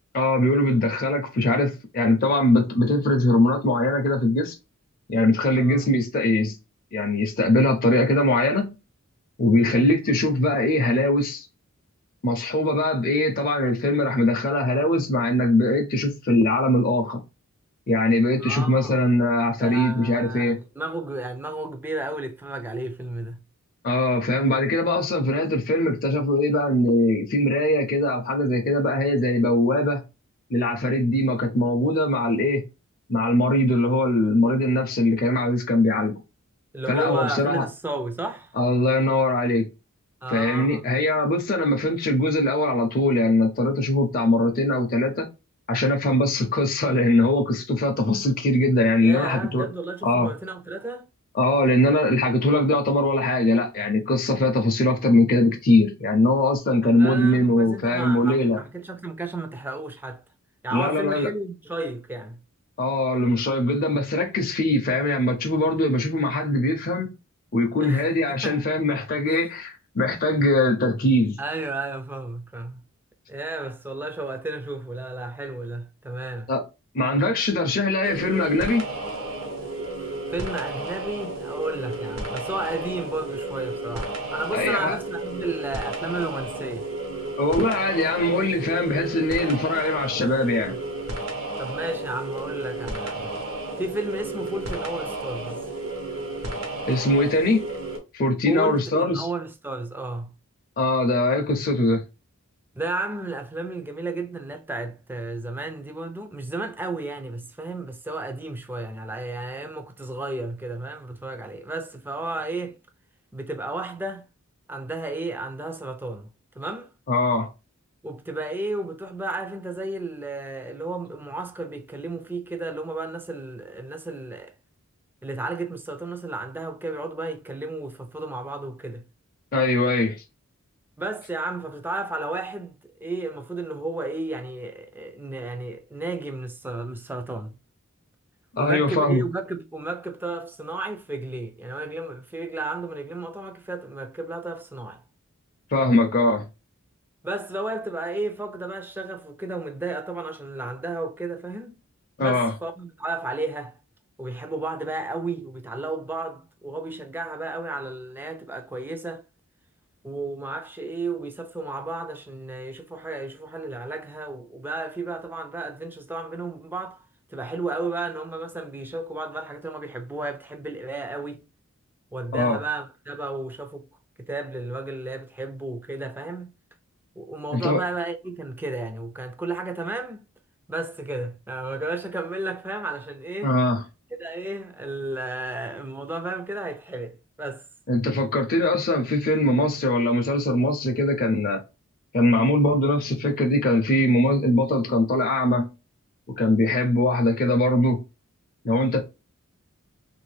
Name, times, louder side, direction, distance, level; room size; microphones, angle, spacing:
voice 1, 0.1-4.5 5.1-6.5 6.9-8.7 9.4-11.5 12.2-17.2 17.9-20.6 23.8-30.0 30.5-32.7 33.1-36.2 36.9-37.7 38.6-39.6 40.3-45.3 45.7-49.7 50.0-50.3 51.3-58.6 60.7-61.3 62.8-67.1 67.5-71.4 76.5-76.6 76.9-78.9 84.5-85.0 87.4-90.8 96.9-97.7 98.1-99.3 100.8-102.0 117.1-117.5 129.5-130.2 138.5-139.2 145.7-146.4 152.2-152.5 172.3-172.6 177.5-177.8 183.4-183.8 187.9-191.6 192.1-195.7 196.4-198.0 198.6-199.0, left 1 dB, 40° left, 0.5 m, -21 dB
voice 2, 5.5-5.9 9.6-9.9 18.4-19.1 19.6-23.4 36.7-38.5 40.2-40.8 49.0-51.1 56.8-60.2 60.6-62.4 67.8-68.6 71.4-72.8 73.3-76.5 80.3-86.9 91.6-93.5 93.8-95.6 98.5-100.3 102.8-112.8 113.3-114.3 114.7-116.9 118.0-124.5 125.2-129.1 131.0-137.6 138.6-145.0 147.2-151.8 152.2-153.7 154.2-159.2 160.0-171.5 172.1-173.9 174.2-176.5 177.2-180.3 180.7-183.5 184.2-187.6, right 2 dB, 10° right, 0.4 m, -33 dB
sound 1, 78.0-98.0, right 2 dB, 80° right, 1.1 m, -32 dB
2.9 x 2.6 x 3.2 m
head